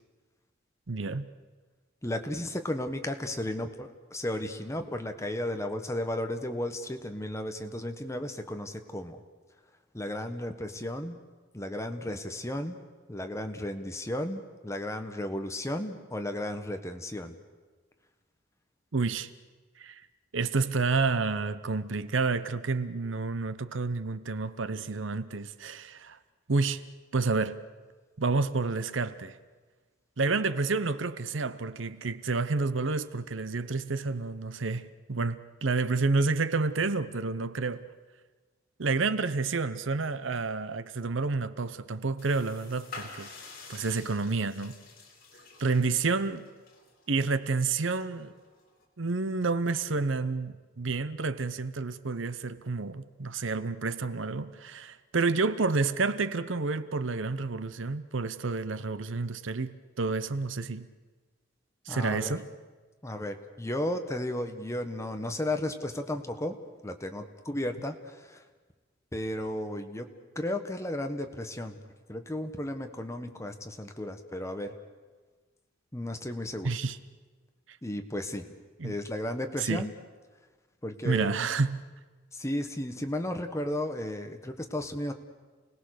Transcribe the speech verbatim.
Bien. La crisis económica que se originó por, se originó por la caída de la Bolsa de Valores de Wall Street en mil novecientos veintinueve se conoce como la Gran Represión, la Gran Recesión, la Gran Rendición, la Gran Revolución o la Gran Retención. Uy, esta está complicada. Creo que no, no he tocado ningún tema parecido antes. Uy, pues a ver, vamos por descarte. La Gran Depresión no creo que sea, porque que se bajen los valores porque les dio tristeza, no, no sé. Bueno, la depresión no es exactamente eso, pero no creo. La Gran Recesión suena a, a que se tomaron una pausa. Tampoco creo, la verdad, porque pues es economía, ¿no? Rendición y retención no me suenan bien. Retención tal vez podría ser como, no sé, algún préstamo o algo. Pero yo por descarte creo que me voy a ir por la Gran Revolución, por esto de la revolución industrial y todo eso. No sé si será A eso. ver, a ver, yo te digo, yo no, no sé la respuesta tampoco, la tengo cubierta, pero yo creo que es la Gran Depresión. Creo que hubo un problema económico a estas alturas, pero a ver, no estoy muy seguro. Y pues sí, es la Gran Depresión, Sí, mira, porque sí, sí, si mal no recuerdo, eh, creo que Estados Unidos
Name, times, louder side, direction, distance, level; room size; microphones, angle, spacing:
voice 1, 0.9-1.3 18.9-19.3 19.8-20.0 20.3-26.2 26.5-26.8 27.1-27.6 28.2-29.4 30.2-37.9 38.8-43.3 43.7-44.8 45.6-46.5 47.1-48.3 49.0-60.9 61.9-62.5 76.6-77.0 78.8-78.9 79.6-79.9 81.0-81.8, right 3 dB, 75° right, 0.8 m, -29 dB
voice 2, 2.0-9.2 9.9-11.2 11.5-12.8 13.1-17.4 61.9-62.4 63.0-66.6 66.8-68.4 69.1-70.1 70.3-71.8 72.1-74.7 75.9-76.7 77.8-78.5 78.8-79.9 80.8-81.3 82.3-85.1, left 1 dB, 15° left, 1.4 m, -34 dB
turning off shower, 42.2-48.8, left 4 dB, 50° left, 3.9 m, -49 dB
29.0 x 19.0 x 6.6 m
head